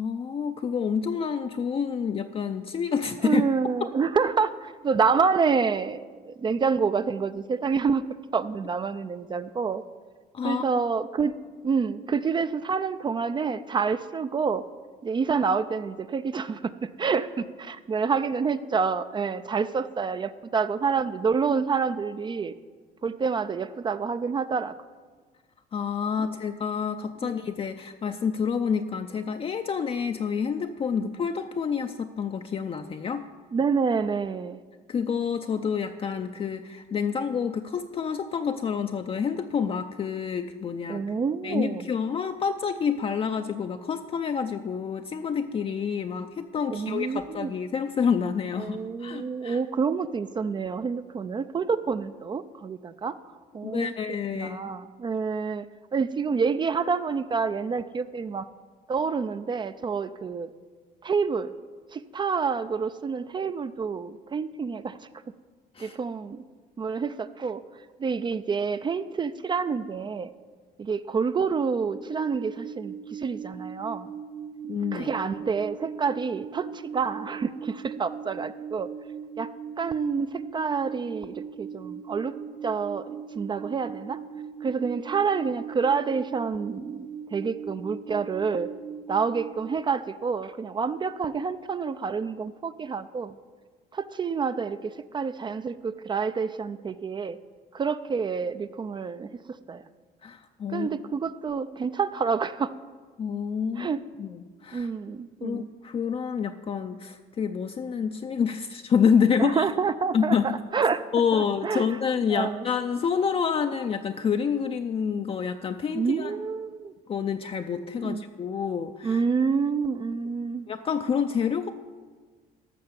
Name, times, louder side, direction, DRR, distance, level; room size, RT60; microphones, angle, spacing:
voice 1, 0.0-3.5 10.3-10.6 25.7-33.3 34.9-41.0 41.4-49.6 53.6-54.6 65.7-66.0 74.6-75.1 100.2-100.9 103.2-103.9 104.2-104.9 105.4-109.6 110.1-110.6 111.1-116.3 117.1-119.2 120.7-121.7, left 6 dB, 35° left, 6 dB, 0.5 m, -28 dB
voice 2, 3.2-8.0 8.3-9.8 10.4-11.3 11.6-14.6 15.0-22.5 23.0-24.7 26.2-26.3 27.2-27.3 31.0-31.1 33.5-34.6 40.9-41.8 46.7-47.5 48.6-53.2 53.5-53.9 54.3-58.5 58.9-60.5 61.0-61.5 61.9-65.0 65.8-66.4 66.8-67.6 68.0-70.3 70.8-74.1 74.9-78.9 79.4-79.5 79.8-82.3 82.6-84.2 84.6-88.7 89.1-93.3 93.9-97.4 97.7-99.8 100.7-102.7 103.8-104.0 104.7-105.7 109.4-110.4 110.7-111.0 111.3-111.8 112.3-112.6 115.9-116.9 118.0-118.3 119.0-120.7, right 5 dB, 25° right, 12 dB, 0.4 m, -28 dB
sound 1, 71.9-89.5, right 7 dB, 60° right, 1.7 m, -39 dB
13.5 x 5.6 x 6.9 m, 1.5 s
cardioid pair, 110°, 17 cm